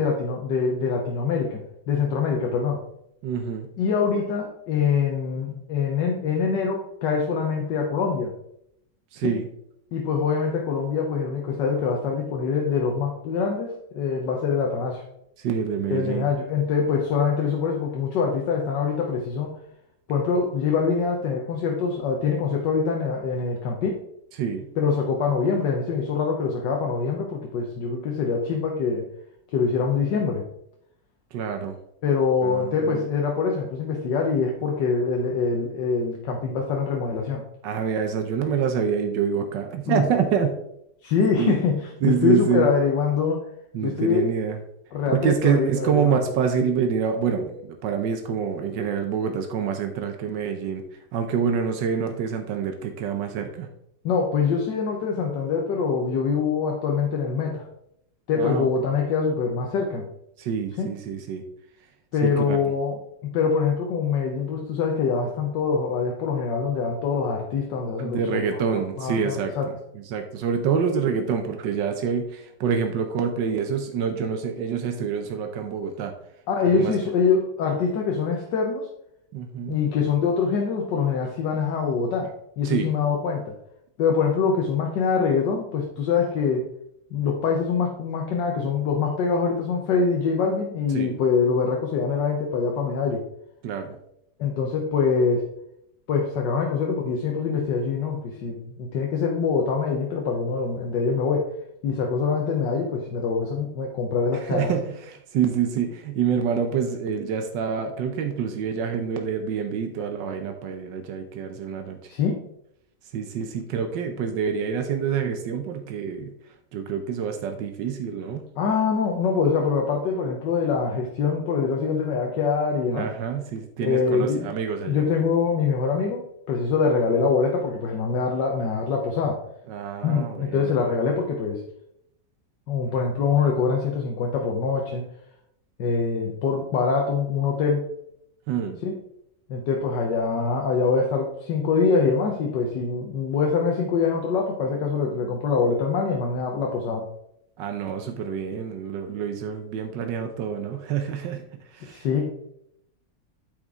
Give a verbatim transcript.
Latino, de, de Latinoamérica, de Centroamérica, perdón. Uh-huh. Y ahorita en, en, en enero cae solamente a Colombia. Sí. Y pues obviamente Colombia, pues el único estadio que va a estar disponible de los más grandes eh, va a ser el Atanasio. Sí, el de Medellín. Entonces pues solamente lo hizo por eso, porque muchos artistas están ahorita preciso. Por ejemplo, J Balvin a tener conciertos, tiene concierto ahorita en, en el Campín. Sí. Pero lo sacó para noviembre. A mí se me hizo raro que lo sacara para noviembre, porque pues yo creo que sería chimba que, que lo hiciéramos en diciembre. Claro. Pero ah, entonces pues era por eso, me puse a investigar y es porque el, el, el, el Campín va a estar en remodelación. Ah, vea, esa yo no me la sabía y yo vivo acá. Sí, estoy súper sí, averiguando. No tenía ni idea. Porque es que es como más fácil venir a... Bueno, para mí es como, en general Bogotá es como más central que Medellín. Aunque bueno, no sé de Norte de Santander que queda más cerca. No, pues yo soy de Norte de Santander, pero yo vivo actualmente en el Meta. Pero ah. Bogotá me queda súper más cerca. Sí, sí, sí, sí. sí. Pero, sí, claro. pero por ejemplo, como Medellín, pues tú sabes que allá están todos, allá por lo general donde van todos los artistas. Donde de reggaetón, ah, sí, exacto, exacto, exacto. Sobre todo los de reggaetón, porque ya si hay, por ejemplo, Coldplay y esos, no, yo no sé, ellos estuvieron solo acá en Bogotá. Ah, ellos sí, ellos, artistas que son externos uh-huh. y que son de otros géneros, por lo general sí van a Bogotá, y eso sí, sí me he dado cuenta. Pero por ejemplo, lo que son más que nada de reggaetón, pues tú sabes que los países son más, más que nada, que son los más pegados ahorita son Fade y J Balvin, y sí. pues los berracos se van a la gente para allá, para Medallo. Claro. Entonces, pues, pues sacaron el concepto, porque yo siempre investigué allí, ¿no? Pues si tiene que ser Bogotá o Medellín, pero para uno de ellos me voy. Y sacó solamente el Medallo, pues me tocó comprar esas caras. Sí, sí, sí. Y mi hermano, pues, eh, ya está, creo que inclusive ya agendó el Airbnb y toda la vaina para ir allá y quedarse una noche. ¿Sí? Sí, sí, sí. Creo que, pues, debería ir haciendo esa gestión porque... Yo creo que eso va a estar difícil, ¿no? Ah, no, no, pues, o sea, por aparte, por ejemplo, de la gestión, por decirlo así, donde me va a quedar y demás. Ajá, sí, tienes eh, con los amigos allá. Yo tengo mi mejor amigo, preciso le regalé la boleta porque pues no me va a dar la, me va a dar la posada. Ah. Entonces se la regalé porque pues, como, por ejemplo, uno le cobran ciento cincuenta por noche, eh, por barato, un hotel, mm. ¿sí? Entonces pues allá, allá voy a estar cinco días y demás, y pues si voy a estarme cinco días en otro lado, pues para ese caso le, le compro la boleta al man y el man me da la posada. Ah, no, súper bien, lo, lo hizo bien planeado todo, ¿no? Sí.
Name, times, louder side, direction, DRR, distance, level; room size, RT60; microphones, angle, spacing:
voice 1, 0.0-1.6 1.9-2.8 3.8-8.3 9.2-9.4 9.9-15.0 15.9-19.5 20.1-24.0 24.8-29.0 29.5-30.4 32.0-37.4 39.9-40.0 41.0-43.4 43.8-44.2 44.9-46.2 54.0-57.6 58.3-60.1 60.8-60.9 62.1-68.5 69.0-69.7 76.5-78.9 79.7-83.5 84.0-86.7 87.1-93.2 94.4-95.5 96.1-101.5 101.8-104.7 112.1-112.4 118.6-123.1 123.8-124.5 124.9-129.4 130.0-131.6 132.7-135.0 135.8-137.8 138.8-138.9 139.5-147.1 151.8-152.3, left 5 dB, 75° left, 1 dB, 1.5 m, -24 dB
voice 2, 3.2-3.7 9.1-9.5 15.4-16.3 24.4-24.7 31.3-31.8 32.4-33.0 37.6-40.5 41.4-41.5 42.0-42.7 43.7-44.6 45.1-50.8 51.1-53.7 58.3-58.7 60.4-61.4 62.2-62.6 68.0-76.1 76.7-76.9 79.3-79.8 82.6-82.9 90.9-91.2 93.6-94.0 104.3-112.1 113.1-116.3 116.7-118.4 122.9-125.2 129.7-130.7 138.5-138.8 147.6-151.4 151.7-152.0, right 7 dB, 85° right, 5 dB, 1.4 m, -27 dB
8.8 x 5.1 x 3.6 m, 0.76 s
omnidirectional pair, 1.9 m